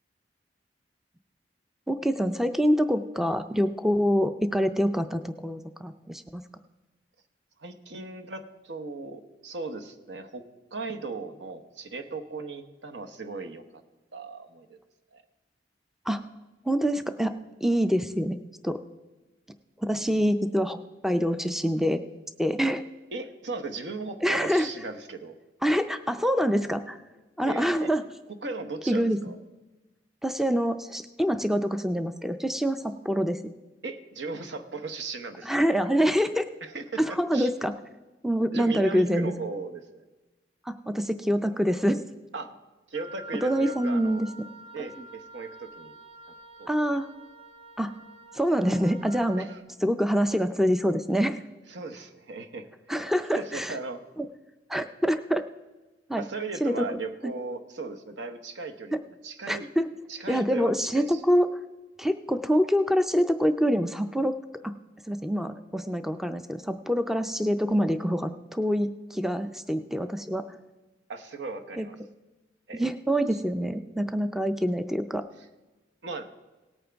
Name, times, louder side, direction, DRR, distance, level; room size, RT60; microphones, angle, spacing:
voice 1, 1.9-6.4 16.1-16.2 16.6-18.4 18.6-18.8 19.8-20.8 21.0-22.0 22.4-22.8 24.2-24.7 25.6-27.0 27.4-28.0 28.9-29.2 30.2-33.4 35.4-36.5 37.0-37.7 38.2-39.3 40.7-42.0 43.4-44.3 46.7-47.1 47.8-47.9 48.3-49.4 49.8-51.4 52.9-53.8 54.2-54.3 54.7-55.4 56.1-56.2 56.6-56.8 57.2-57.3 58.9-59.0 59.5-59.9 60.3-61.6 62.0-64.3 64.6-64.7 65.1-70.6 71.8-71.9 72.7-75.3, equal, ahead, 9 dB, 0.4 m, -25 dB
voice 2, 7.6-10.4 10.7-13.6 14.1-14.8 15.1-15.2 23.1-25.3 27.5-27.9 28.4-29.4 33.8-35.5 36.6-37.5 38.5-39.9 42.3-42.5 42.9-44.2 44.7-46.0 46.6-46.7 49.4-49.6 51.7-52.6 53.4-54.0 56.2-59.7 60.1-61.2 71.1-72.0 72.7-72.8 76.0-76.3, right 3 dB, 75° right, 7 dB, 1.0 m, -37 dB
Wind instrument woodwind instrument, 42.9-49.5, right 3 dB, 35° right, 3.0 m, -47 dB
18.0 x 8.9 x 3.4 m, 1.1 s
head